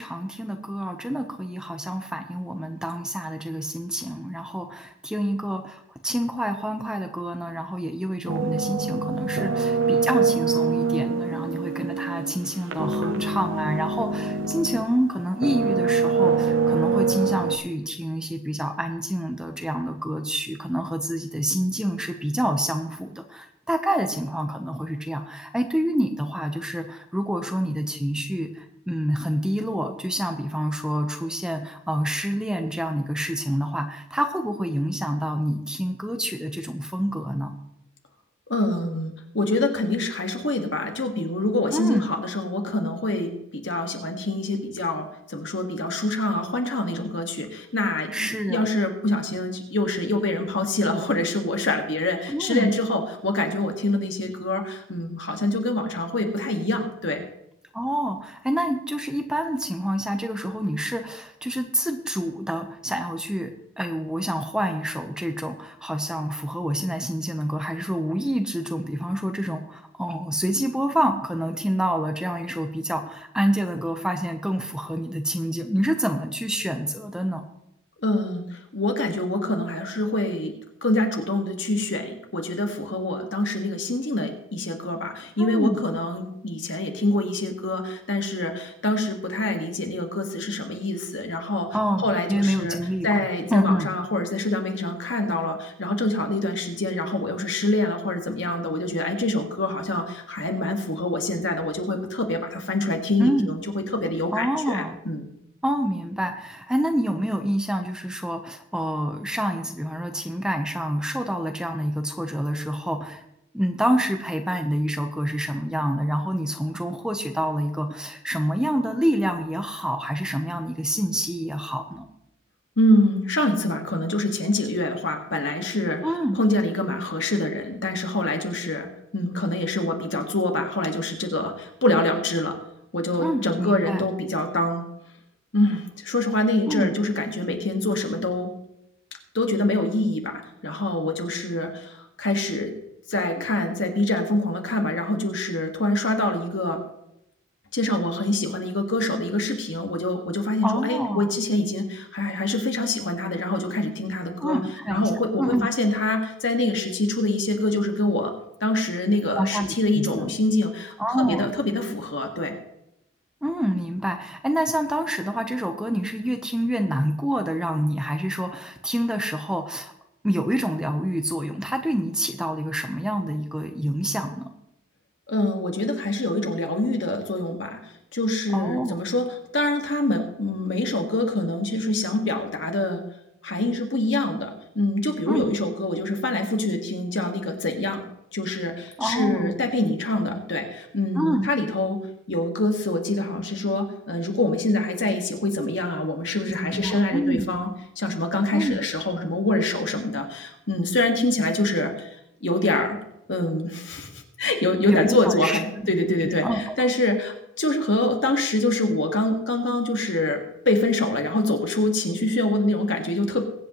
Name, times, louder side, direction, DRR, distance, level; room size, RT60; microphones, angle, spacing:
voice 1, 0.0-37.5 41.7-42.1 48.1-48.7 52.3-52.8 57.7-63.5 63.8-77.4 85.4-85.8 91.7-92.0 92.3-93.2 93.5-93.9 103.2-103.5 104.3-105.0 105.6-113.2 113.5-122.1 126.0-126.4 133.2-134.0 136.7-137.0 150.6-151.4 154.4-155.1 155.4-155.7 159.4-160.3 161.0-161.6 163.4-169.9 170.2-174.4 178.5-179.0 185.3-185.5 189.0-189.6 191.2-191.5 196.6-197.5 198.5-198.8 204.8-206.9, equal, 5° right, 5 dB, 0.8 m, -27 dB
sound 1, 8.3-15.0 15.4-17.6, right 5 dB, 85° right, 0.8 m, -24 dB
voice 2, 38.5-57.2 78.0-78.5 78.7-80.5 80.8-91.7 92.0-92.8 93.0-105.2 122.8-126.0 126.4-128.9 129.1-132.6 132.9-134.8 135.5-138.5 139.3-142.7 143.1-146.8 147.7-154.6 154.9-158.3 158.6-162.5 175.3-177.8 178.1-179.3 179.5-183.0 183.4-188.0 188.3-192.0 192.3-197.7 198.0-202.1 202.4-203.0 203.3-204.1 204.4-213.4, left 2 dB, 65° left, 4 dB, 1.8 m, -25 dB
22.5 x 8.3 x 3.1 m, 0.81 s
head